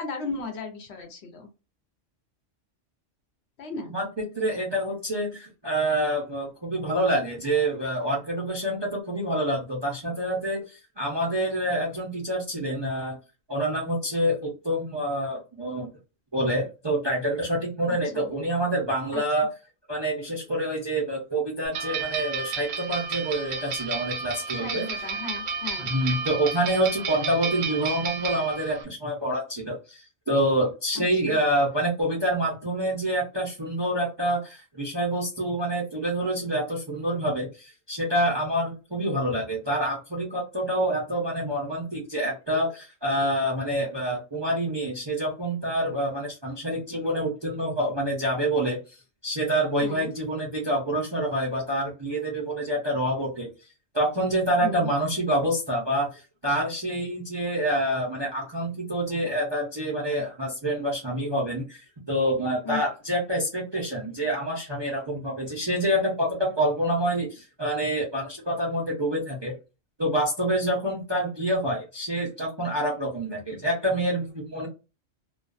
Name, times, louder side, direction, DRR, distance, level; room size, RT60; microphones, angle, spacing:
voice 1, 0.0-1.5 3.6-3.9 17.9-18.3 19.1-19.2 24.5-25.9 30.9-31.4 49.8-50.1 54.6-54.9 62.7-62.8, left 5 dB, 65° left, 5 dB, 0.9 m, -36 dB
voice 2, 3.9-13.2 13.5-15.9 16.3-19.5 19.9-24.9 25.8-53.5 53.9-69.5 70.0-74.7, right 1 dB, 30° right, -3 dB, 0.5 m, -27 dB
sound 1, 21.7-28.8, right 5 dB, 90° right, 1.0 m, -32 dB
2.5 x 2.3 x 2.4 m, 0.30 s
omnidirectional pair, 1.3 m